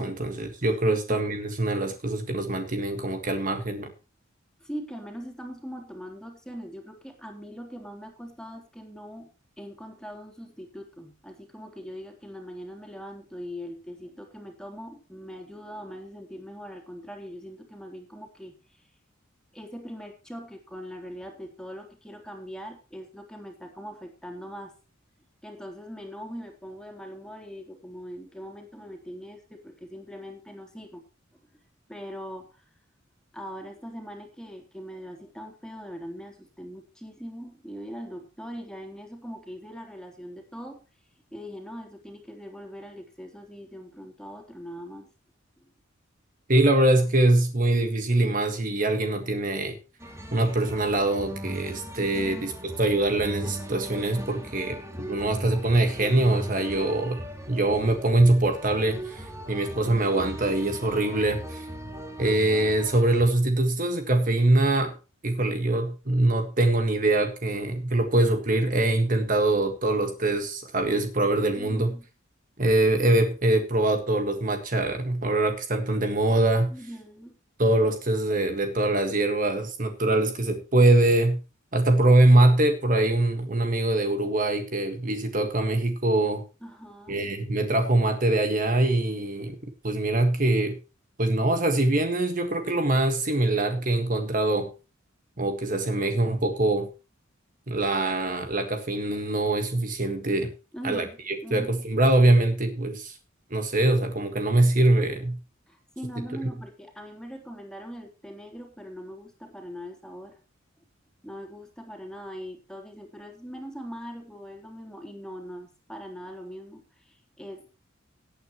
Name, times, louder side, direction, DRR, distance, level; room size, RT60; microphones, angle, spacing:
voice 1, 0.0-3.9 46.5-49.8 50.3-57.2 57.5-61.7 62.2-65.0 65.2-71.9 72.6-76.7 77.6-81.4 81.7-86.4 87.1-89.6 89.8-90.8 91.2-94.7 95.4-96.9 97.7-100.5 100.8-103.2 103.5-105.4, right 2 dB, 40° right, 7 dB, 1.7 m, -23 dB
voice 2, 0.8-1.2 4.6-9.3 9.6-18.6 19.5-24.8 25.4-31.0 31.9-32.6 33.3-40.8 41.3-45.1 52.1-52.7 71.6-72.1 76.7-77.3 86.6-87.2 100.7-101.8 105.7-110.4 111.2-117.7, equal, 5° left, 3 dB, 3.4 m, -41 dB
sound 1, 50.0-63.3, right 1 dB, 15° right, 2.5 m, -38 dB
18.5 x 9.3 x 3.1 m, 0.32 s
head